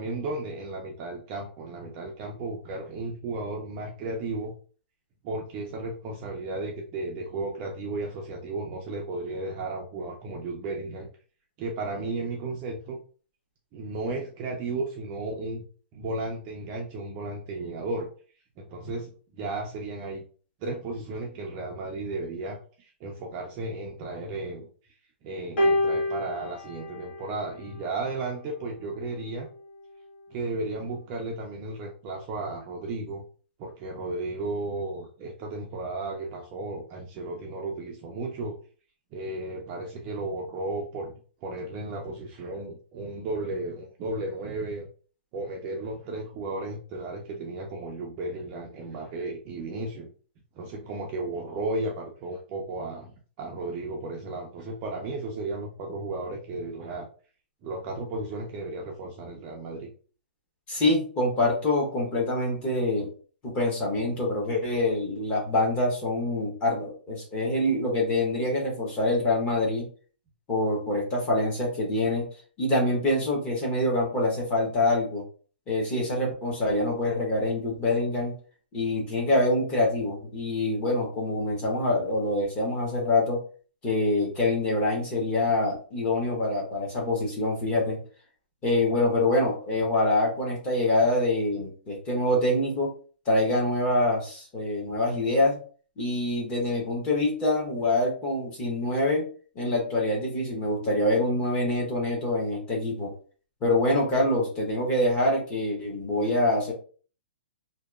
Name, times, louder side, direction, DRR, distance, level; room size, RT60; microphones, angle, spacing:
voice 1, 0.0-4.5 5.2-11.1 11.6-13.0 13.7-15.6 15.9-18.1 18.6-20.2 20.6-24.7 25.2-29.5 30.3-33.2 33.6-38.6 39.1-41.1 41.4-44.9 45.3-50.1 50.6-57.1 57.6-59.9, right 2 dB, 20° right, -1 dB, 0.3 m, -34 dB
sound 1, 25.6-28.0 29.1-29.2, left 1 dB, 70° left, 1.2 m, -28 dB
voice 2, 60.7-63.1 63.4-69.9 70.5-72.3 72.6-75.2 75.7-78.3 78.7-83.4 83.8-88.0 88.6-92.9 93.3-95.6 96.0-99.3 99.6-103.1 103.6-106.7, left 1 dB, 15° left, -1 dB, 0.7 m, -25 dB
2.7 x 2.2 x 2.3 m, 0.41 s
hypercardioid pair, 170°, 6 cm